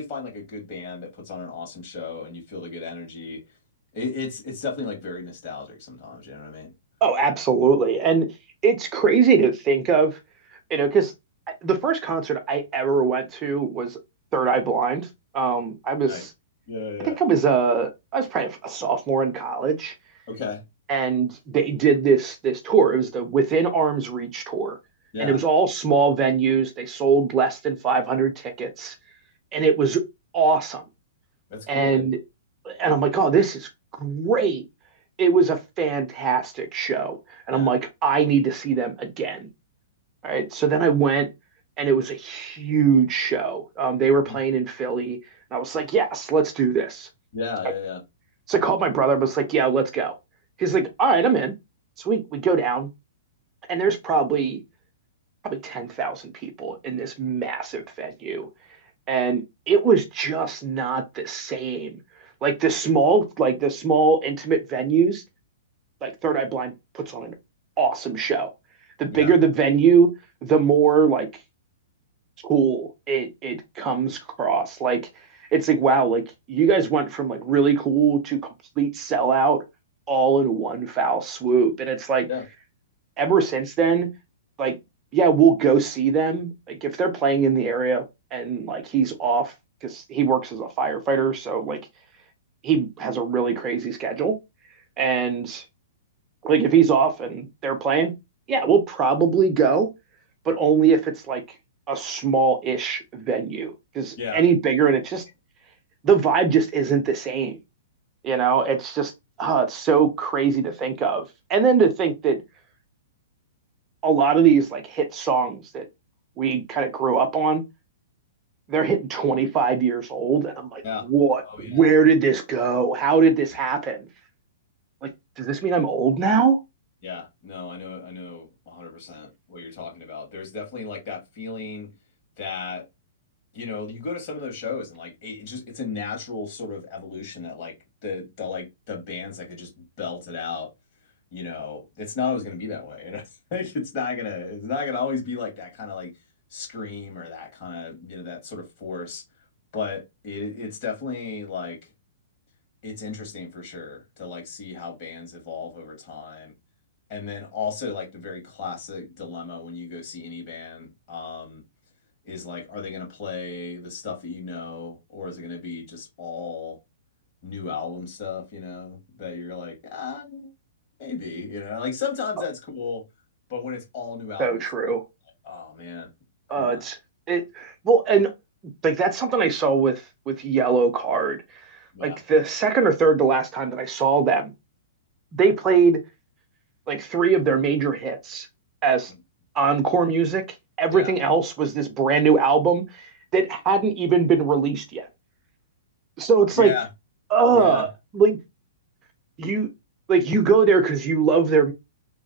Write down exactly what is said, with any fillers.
find like a good band that puts on an awesome show and you feel the good energy, it, it's it's definitely like very nostalgic sometimes, you know what I mean? Oh, absolutely. And it's crazy to think of, you know, because the first concert I ever went to was Third Eye Blind. Um, I was, right. yeah, yeah. I think I was a, I was probably a sophomore in college. Okay. And they did this this tour. It was the Within Arm's Reach tour. Yeah. And it was all small venues. They sold less than five hundred tickets. And it was awesome. That's cool. And, and I'm like, oh, this is great. It was a fantastic show. And I'm like, I need to see them again. All right. So then I went, and it was a huge show. Um, they were playing in Philly. And I was like, yes, let's do this. Yeah, yeah, yeah. So I called my brother. I was like, yeah, let's go. He's like, all right, I'm in. So we, we go down, and there's probably probably ten thousand people in this massive venue. And it was just not the same. Like the small, like the small intimate venues, like Third Eye Blind puts on an awesome show. The bigger yeah. the venue, the more like cool it it comes across. Like it's like, wow, like you guys went from like really cool to complete sellout all in one foul swoop. And it's like yeah. ever since then, like, yeah, we'll go see them. Like if they're playing in the area and like he's off because he works as a firefighter, so like he has a really crazy schedule. And like if he's off and they're playing, yeah, we'll probably go, but only if it's like a small-ish venue. Because yeah. any bigger and it's just the vibe just isn't the same. You know, it's just oh, it's so crazy to think of. And then to think that a lot of these like hit songs that we kind of grew up on, they're hitting twenty-five years old. And I'm like, yeah. what? Oh, yeah. Where did this go? How did this happen? Like, does this mean I'm old now? Yeah, no, I know, I know one hundred percent what you're talking about. There's definitely like that feeling that, you know, you go to some of those shows and like it just it's a natural sort of evolution that like the the like the bands that could just belt it out. You know, it's not always gonna be that way. You know? Like it's not gonna it's not gonna always be like that kind of like scream or that kind of, you know, that sort of force. But it, it's definitely like it's interesting for sure to like see how bands evolve over time. And then also like the very classic dilemma when you go see any band um, is like, are they going to play the stuff that you know, or is it going to be just all new album stuff, you know, that you're like, ah, maybe, you know, like sometimes that's cool, but when it's all new album. So true. Like, oh man. Uh, yeah. it's, it, well, and like, that's something I saw with, with Yellow Card. Yeah. Like the second or third, the last time that I saw them, they played like three of their major hits as encore music. Everything yeah. else was this brand new album that hadn't even been released yet. So it's like, yeah. uh, yeah. like you, like you go there because you love their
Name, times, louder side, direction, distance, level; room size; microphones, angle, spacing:
voice 1, 0.0-3.4 3.9-6.7 16.1-16.2 16.7-17.2 20.3-20.6 25.1-25.4 31.5-32.1 37.5-37.7 44.3-44.4 47.3-48.0 69.1-69.3 82.3-82.4 104.2-104.4 120.8-121.1 121.4-121.9 127.0-131.9 132.4-132.8 133.5-137.7 138.0-140.7 141.3-143.2 143.5-146.1 146.5-149.2 149.7-151.8 152.8-156.6 157.1-161.6 162.2-166.8 167.4-170.5 171.0-173.0 173.5-174.6 175.4-176.1 176.6-176.8 181.9-182.2 190.9-191.1 196.6-196.9 197.5-197.8, left 5 dB, 40° left, 1.9 m, -33 dB
voice 2, 7.0-8.3 8.6-10.2 10.7-11.1 11.6-14.0 14.3-15.1 15.3-16.3 17.0-19.9 20.9-24.8 25.2-28.9 29.5-30.0 30.3-30.8 31.7-32.2 32.6-33.7 34.0-34.6 35.2-37.2 37.5-39.5 40.2-41.3 41.8-45.2 45.5-47.1 48.5-50.1 50.6-51.5 52.0-52.9 53.7-54.6 55.4-58.5 59.1-62.0 62.4-65.2 66.0-67.3 67.8-68.5 69.0-70.1 70.4-71.3 72.4-75.0 75.5-78.4 78.8-79.6 80.1-82.3 83.2-84.1 84.6-84.8 85.1-88.0 88.3-89.5 89.8-91.8 92.6-94.4 95.0-95.6 96.4-98.1 98.5-99.9 100.4-101.4 101.9-105.2 106.0-107.6 108.2-109.1 109.4-111.2 111.5-112.4 114.0-115.9 116.4-117.6 118.7-124.1 125.0-125.1 125.4-126.6 174.4-175.0 176.5-177.0 177.3-178.3 178.8-181.4 181.7-184.5 185.3-186.0 186.9-188.5 188.8-189.1 189.5-190.4 190.8-193.0 193.3-195.1 196.2-196.7 197.3-197.9 198.1-198.4 199.4-199.7 200.1-201.7, right 5 dB, 25° right, 0.7 m, -21 dB
3.3 x 2.4 x 2.3 m
hypercardioid pair, 115°, 0 cm